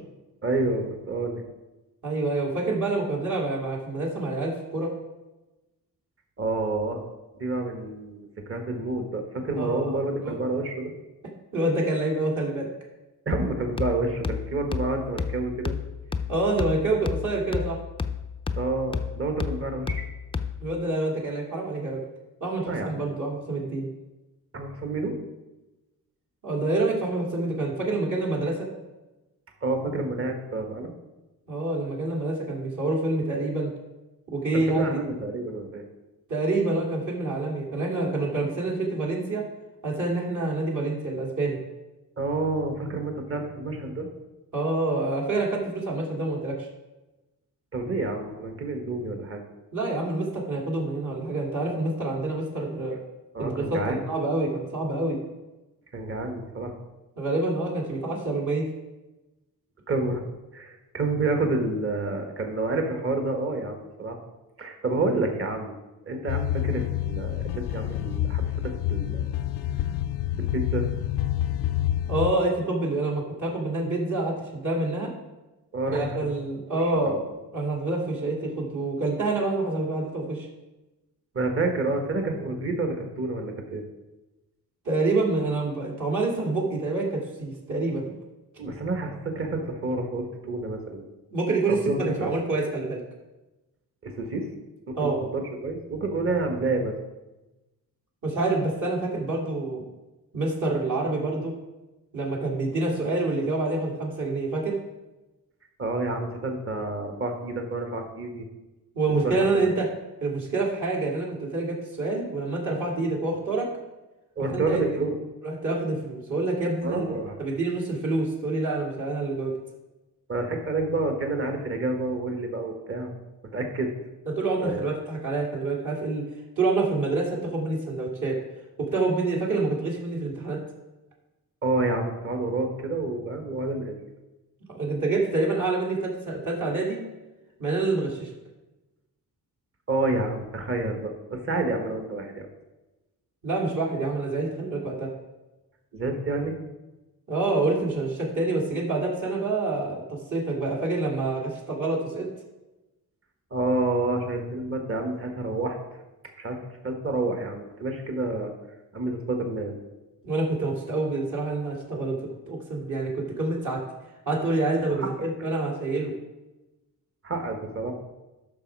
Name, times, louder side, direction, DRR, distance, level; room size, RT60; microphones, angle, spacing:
voice 1, 0.4-1.4 6.4-7.0 7.4-10.9 13.2-15.7 18.6-20.0 22.7-23.0 24.5-25.2 29.6-30.9 34.7-35.8 42.2-44.1 47.7-49.4 53.3-54.0 55.9-56.7 59.9-60.2 60.5-64.2 64.6-65.7 66.1-69.3 70.3-70.9 75.7-76.2 76.7-77.2 81.3-83.8 88.6-91.0 91.7-92.3 94.0-94.5 94.9-97.0 105.8-108.5 109.2-109.4 114.4-115.2 116.8-117.4 120.3-123.2 123.5-123.9 124.6-124.9 131.6-133.9 139.9-142.5 145.9-146.5 153.5-155.8 156.4-156.6 156.8-158.5 158.9-159.8 164.9-165.1 167.2-167.9, right 2 dB, 35° right, 3 dB, 1.6 m, -29 dB
voice 2, 2.0-4.9 9.6-10.4 11.5-12.7 16.3-17.8 20.6-22.0 22.4-23.9 26.4-28.7 31.5-33.7 34.3-35.1 36.3-39.4 39.8-41.6 44.5-46.7 49.7-53.0 53.4-55.2 57.2-58.7 72.1-75.1 75.9-77.2 77.5-80.5 84.8-88.1 91.3-93.0 95.0-95.3 98.2-99.8 100.3-101.5 102.1-104.8 108.9-109.9 110.2-113.7 114.5-115.0 115.4-119.5 124.3-126.2 126.6-128.4 128.8-130.6 134.8-137.0 137.6-138.3 143.4-145.1 147.3-150.0 150.3-152.2 160.2-162.2 162.5-163.8 164.2-166.1, right 2 dB, 55° right, -3 dB, 3.0 m, -27 dB
sound 1, 13.3-20.8, left 5 dB, 15° left, 0.5 m, -32 dB
sound 2, 66.3-72.3, left 12 dB, 85° left, 0.6 m, -28 dB
11.5 x 6.2 x 4.8 m, 1.0 s
cardioid pair, 105°, 37 cm